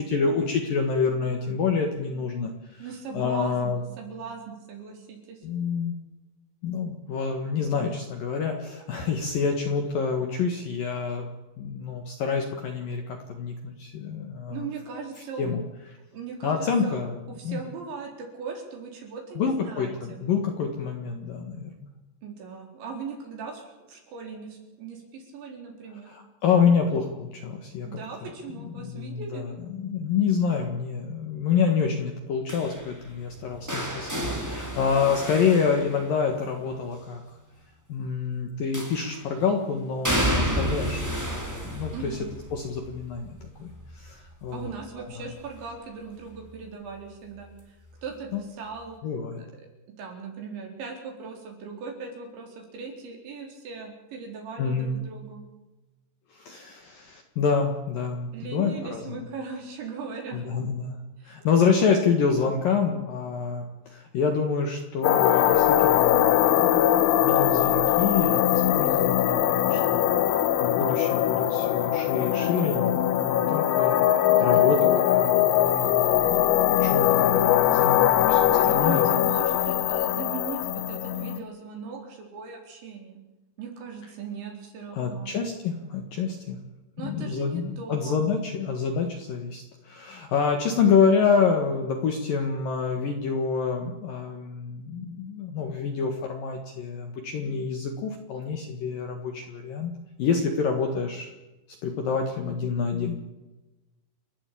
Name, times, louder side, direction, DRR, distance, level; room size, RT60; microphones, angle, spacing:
voice 1, 0.0-2.8 3.1-3.8 5.4-5.9 6.6-11.3 11.6-14.7 14.9-15.0 15.4-15.6 16.4-17.2 17.4-17.6 19.4-21.7 26.1-27.9 28.2-28.3 28.6-37.2 37.9-42.2 42.5-45.3 48.3-48.4 49.0-49.4 54.6-55.1 56.3-59.3 60.3-61.0 61.2-70.0 70.6-74.0 74.4-74.8 75.1-79.1 84.9-86.6 87.0-99.9 100.2-101.3 101.8-103.2, left 5 dB, 60° left, 4 dB, 2.6 m, -27 dB
voice 2, 2.8-5.5 14.5-15.4 16.1-17.0 17.3-20.2 22.2-26.1 27.9-29.4 41.9-42.3 44.5-47.8 48.0-49.0 49.4-49.5 50.0-55.4 58.3-60.5 61.2-61.3 74.4-74.7 78.4-83.2 83.6-85.3 87.0-88.3, right 5 dB, 65° right, 1 dB, 6.3 m, -39 dB
sound 1, 32.5-36.5 38.7-39.3 40.0-45.8 46.2-46.6 47.8-47.9, right 1 dB, 5° right, 1.6 m, -32 dB
sound 2, 65.0-81.4, left 11 dB, 90° left, 3.8 m, -21 dB
29.5 x 11.5 x 8.4 m, 1.1 s
omnidirectional pair, 5.8 m